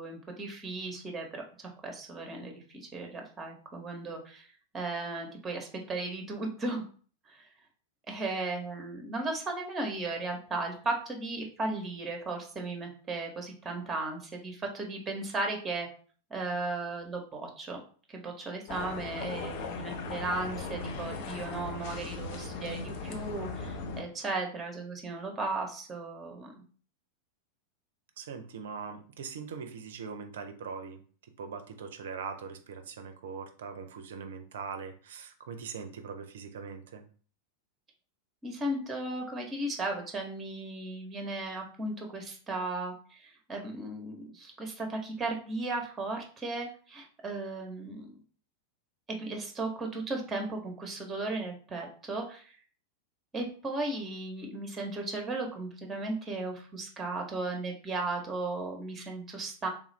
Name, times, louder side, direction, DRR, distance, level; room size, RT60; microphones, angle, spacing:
voice 1, 0.0-4.5 4.7-6.8 7.3-7.5 8.1-15.9 16.3-17.8 18.1-26.6 38.4-48.2 49.1-52.6 53.3-59.7, right 2 dB, 15° right, 3 dB, 0.8 m, -36 dB
sound 1, 18.7-24.0, left 3 dB, 50° left, 0.5 m, -38 dB
voice 2, 28.2-31.0 31.4-37.0, right 6 dB, 60° right, 7 dB, 0.5 m, -41 dB
3.5 x 2.4 x 3.1 m, 0.42 s
figure-of-eight pair, 90°, 0 cm